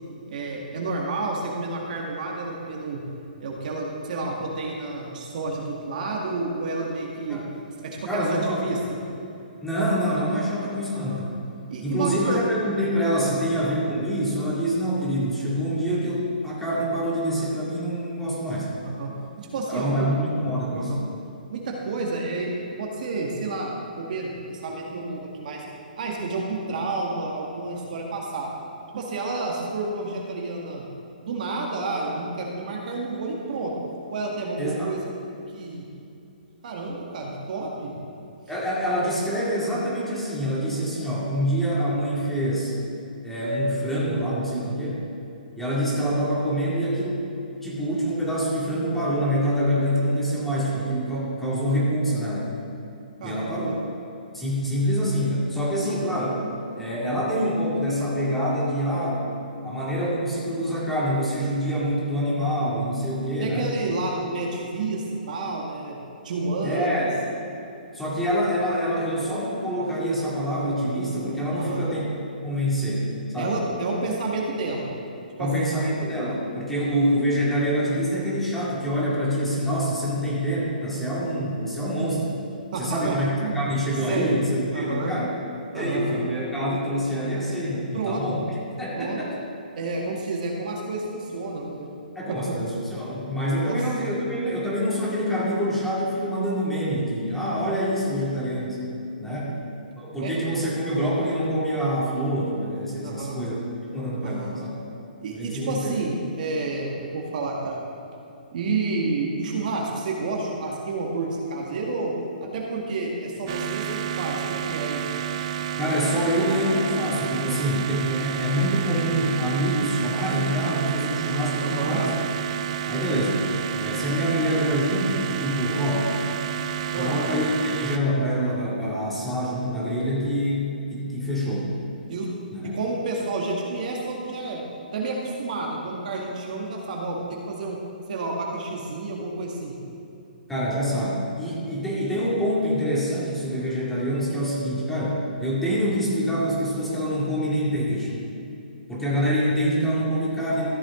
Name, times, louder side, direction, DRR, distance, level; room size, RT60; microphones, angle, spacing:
voice 1, 0.3-3.0 3.4-7.4 7.8-8.8 10.9-11.2 11.7-12.4 13.2-13.4 18.8-20.0 20.8-21.0 21.5-23.7 24.0-25.6 26.0-28.5 28.9-30.8 31.2-33.7 34.1-35.0 35.5-35.9 36.6-37.9 53.2-53.8 55.8-56.0 63.4-66.0 66.2-67.1 71.6-71.8 73.4-74.8 75.4-75.7 76.9-77.0 82.7-83.6 84.0-84.3 84.7-85.1 85.7-86.2 87.9-88.2 89.0-89.2 89.8-91.9 92.3-92.6 93.6-93.8 99.3-99.5 100.2-100.4 103.0-103.4 104.2-104.6 105.2-107.8 108.5-112.1 112.4-115.1 121.6-122.0 126.9-127.2 132.1-132.3 132.6-134.6 134.9-137.8 138.1-139.7, right 3 dB, 55° right, -1 dB, 1.7 m, -30 dB
voice 2, 8.1-8.7 9.6-11.3 11.8-18.7 19.7-21.1 34.6-35.0 38.5-42.8 43.2-45.0 45.6-47.2 47.6-52.5 53.2-53.7 54.3-56.4 56.8-59.3 59.6-63.7 66.6-67.1 67.9-73.5 75.4-82.4 82.8-85.3 85.7-88.4 88.8-89.3 92.2-98.8 99.2-99.6 100.0-103.5 103.9-104.7 105.3-105.9 115.8-122.1 122.9-123.4 123.7-126.1 126.9-131.7 132.5-132.7 140.5-148.1 148.9-150.7, equal, 5° left, -7 dB, 2.4 m, -26 dB
sound 1, 113.5-128.0, right 10 dB, 40° right, 0.5 m, -30 dB
14.5 x 7.5 x 3.7 m, 2.6 s
hypercardioid pair, 155°, 5 cm